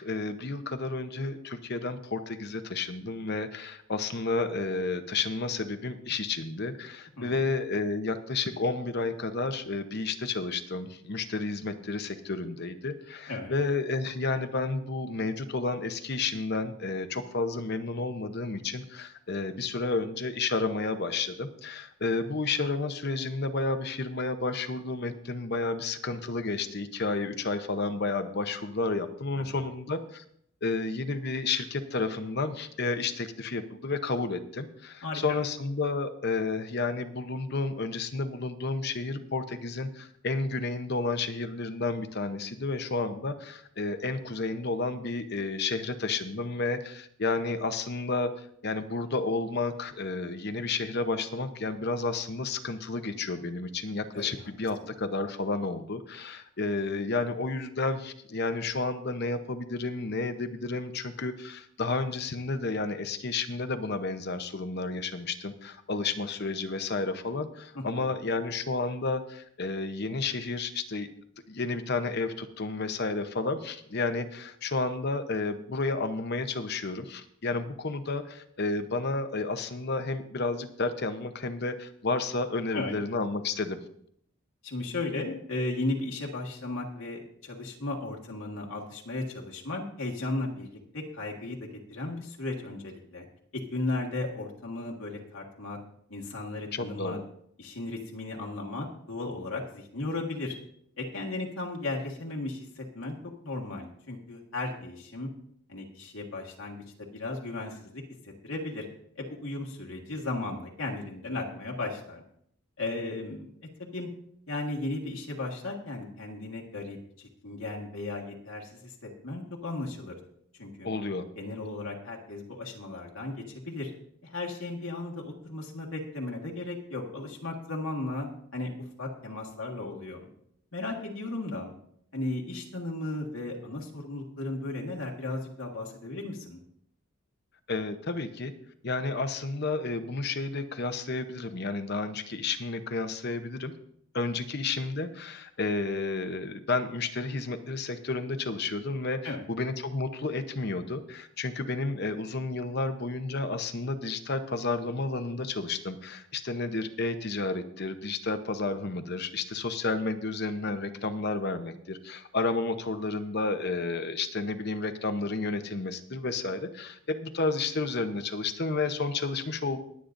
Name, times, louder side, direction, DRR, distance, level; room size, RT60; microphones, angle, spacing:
voice 1, 0.0-30.2 30.6-71.1 71.5-83.8 96.7-97.2 120.8-121.2 137.7-138.5 138.8-143.7 144.1-169.8, left 3 dB, 50° left, 9 dB, 0.8 m, -31 dB
voice 2, 67.7-68.1 82.7-82.9 84.6-93.2 93.5-95.8 96.1-97.2 97.6-100.5 101.0-103.1 103.4-105.3 105.7-106.8 107.1-108.9 109.2-112.2 112.8-113.5 113.8-114.1 114.5-120.1 120.6-120.9 121.4-123.4 123.7-123.9 124.2-128.3 128.5-128.7 129.0-130.3 130.7-131.7 132.1-136.6 149.2-149.4, left 2 dB, 85° left, -1 dB, 1.8 m, -35 dB
21.5 x 8.6 x 2.6 m, 0.68 s
head